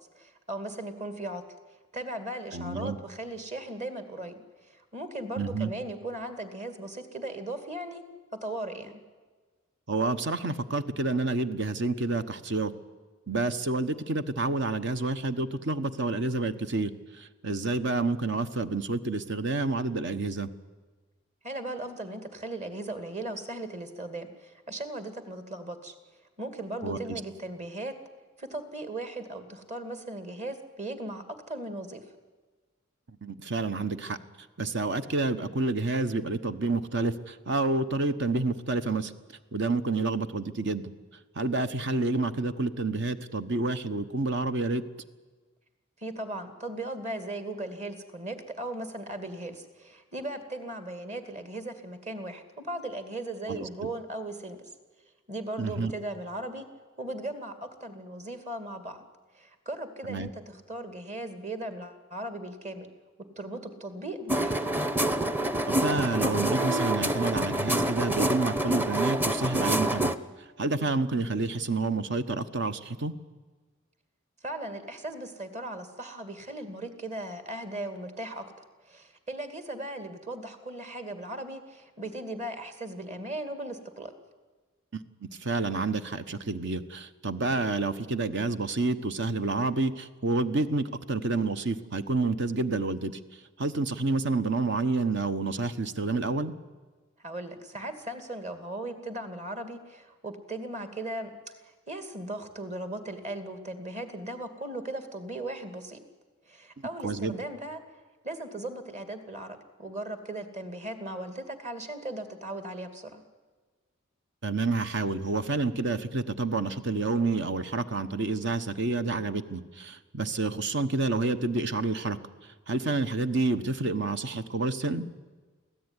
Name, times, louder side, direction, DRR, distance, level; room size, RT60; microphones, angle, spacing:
voice 1, 0.1-1.4 1.9-8.0 8.4-9.0 21.4-25.9 26.4-27.9 28.4-32.0 46.0-54.6 55.3-56.6 57.0-59.0 59.3-62.9 63.4-64.6 74.4-78.4 78.8-84.1 97.2-101.5 101.9-106.0 106.5-107.8 108.2-113.2, right 1 dB, 35° right, 8 dB, 2.5 m, -37 dB
voice 2, 2.5-3.0 5.4-5.7 9.9-12.7 13.3-20.5 26.8-27.2 33.2-34.2 34.6-39.1 39.5-40.9 41.3-44.8 53.5-53.7 55.6-55.9 60.1-60.3 65.7-70.1 70.6-73.1 85.2-93.2 93.6-96.5 106.8-107.4 114.4-122.2 122.4-125.1, right 3 dB, 60° right, 11 dB, 1.2 m, -29 dB
sound 1, 64.3-70.1, right 1 dB, 10° right, 0.8 m, -27 dB
24.5 x 16.5 x 9.8 m, 1.3 s
head